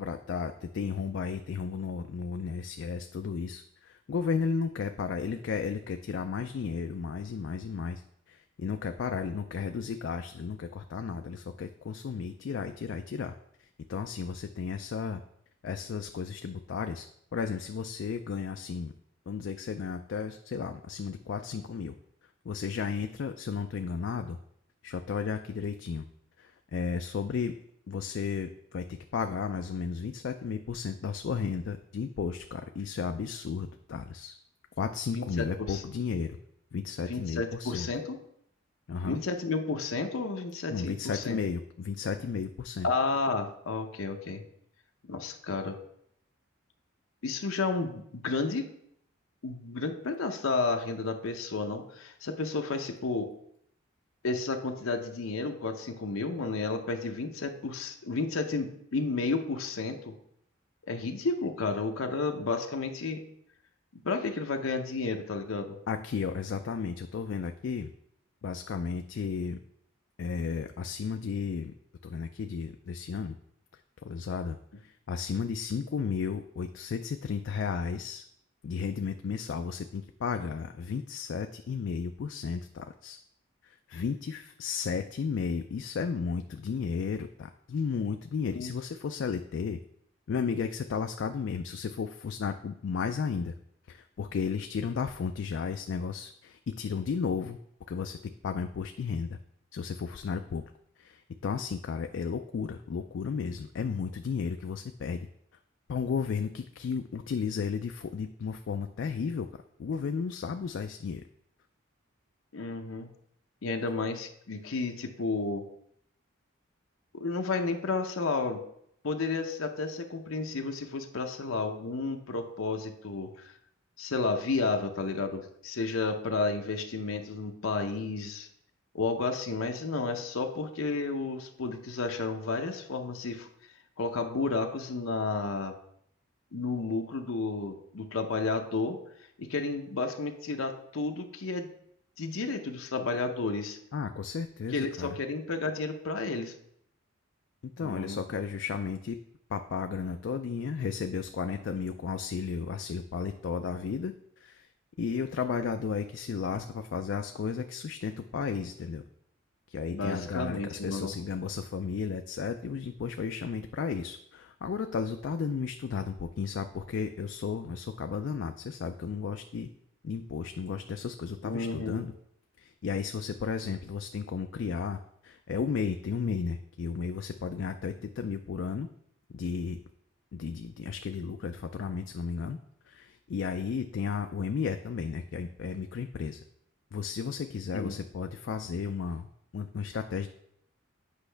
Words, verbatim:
Pra tá, tem rombo aí, tem rombo no, no I N S S, tudo isso. O governo ele não quer parar, ele quer, ele quer tirar mais dinheiro, mais e mais e mais. E não quer parar, ele não quer reduzir gastos, ele não quer cortar nada, ele só quer consumir, tirar e tirar e tirar. Então assim, você tem essa, essas coisas tributárias. Por exemplo, se você ganha assim, vamos dizer que você ganha até, sei lá, acima de quatro, cinco mil. Você já entra, se eu não estou enganado, deixa eu até olhar aqui direitinho. É, sobre... Você vai ter que pagar mais ou menos vinte e sete vírgula cinco por cento da sua renda de imposto, cara. Isso é absurdo, Thales. quatro, cinco mil é pouco dinheiro. vinte e sete vírgula cinco por cento? Uhum. vinte e sete mil por cento ou vinte e sete por cento? Não, vinte e sete vírgula cinco por cento. vinte e sete vírgula cinco por cento. Ah, ok, ok. Nossa, cara. Isso já é um grande, um grande pedaço da renda da pessoa, não? Se a pessoa faz, tipo... essa quantidade de dinheiro, quatro, cinco mil, mano, e ela perde vinte e sete vírgula cinco por cento, é ridículo, cara. O cara basicamente, pra que que ele vai ganhar dinheiro, tá ligado? Aqui, ó, exatamente, eu tô vendo aqui, basicamente, é, acima de, eu tô vendo aqui de, desse ano, atualizada, acima de cinco mil oitocentos e trinta reais de rendimento mensal, você tem que pagar vinte e sete vírgula cinco por cento, Thales. vinte e sete vírgula cinco por cento, isso é muito dinheiro, tá? Muito dinheiro. E se você for C L T, meu amigo, é que você tá lascado mesmo. Se você for funcionário público, mais ainda. Porque eles tiram da fonte já esse negócio e tiram de novo, porque você tem que pagar imposto de renda, se você for funcionário público. Então assim, cara, é loucura, loucura mesmo. É muito dinheiro que você perde para um governo que, que utiliza ele de, de uma forma terrível, cara. O governo não sabe usar esse dinheiro. Uhum. E ainda mais que, tipo, não vai nem pra, sei lá, poderia até ser compreensível se fosse pra, sei lá, algum propósito, sei lá, viável, tá ligado? Seja pra investimentos no país ou algo assim, mas não, é só porque os políticos acharam várias formas de colocar buracos na, no lucro do, do trabalhador e querem basicamente tirar tudo que é de direito dos trabalhadores. Ah, com certeza. Que eles cara. só querem pegar dinheiro para eles. Então, hum. eles só querem justamente papar a grana todinha, receber os quarenta mil com auxílio, auxílio paletó da vida, e o trabalhador aí que se lasca para fazer as coisas é que sustenta o país, entendeu? Que aí tem as galera que as pessoas que ganham Bolsa Família, etcétera, e os impostos vai justamente para isso. Agora, Thales, eu tava dando uma estudada um pouquinho, sabe? Porque eu sou, eu sou caba danado, você sabe que eu não gosto de de imposto, não gosto dessas coisas. Eu tava uhum. estudando, e aí se você, por exemplo, você tem como criar, é o M E I, tem o M E I, né, que o M E I você pode ganhar até oitenta mil por ano, de, de, de, de acho que é de lucro, é de faturamento, se não me engano, e aí tem a, o M E também, né, que é, é microempresa. Você, se você quiser, uhum. você pode fazer uma, uma, uma estratégia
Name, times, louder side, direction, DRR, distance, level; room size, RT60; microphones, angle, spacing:
voice 1, 0.0-13.3 13.6-15.2 15.6-17.1 17.3-18.9 19.3-22.0 22.5-24.4 24.8-26.0 26.4-27.6 27.9-34.4 34.8-36.4 36.7-37.9 38.9-39.2 40.7-42.9 65.9-67.9 68.4-69.6 70.2-71.7 72.0-73.4 74.0-78.2 78.6-83.2 83.6-89.8 90.3-93.5 93.9-97.6 97.9-99.4 99.7-100.7 101.0-105.3 105.9-111.2 143.9-145.1 147.8-149.2 149.5-154.7 155.0-159.0 159.7-169.7 170.0-172.1 172.6-178.9 179.3-179.8 180.3-182.6 182.9-186.4 186.9-190.3, left 6 dB, 60° left, 7 dB, 0.3 m, -34 dB
voice 2, 35.1-35.8 37.1-38.2 39.1-41.4 42.8-44.4 45.1-45.8 47.2-48.7 49.4-53.3 54.2-60.2 60.9-63.2 64.0-65.8 88.5-88.7 112.5-113.1 113.6-115.6 117.1-118.6 119.0-123.5 124.0-128.5 128.9-133.5 134.0-135.7 136.5-139.0 139.4-141.7 142.2-143.8 144.7-146.5 147.8-148.2 159.9-161.1 171.4-172.1 187.7-188.0, left 3 dB, 90° left, 5 dB, 0.6 m, -32 dB
8.2 x 5.3 x 3.3 m, 0.72 s
head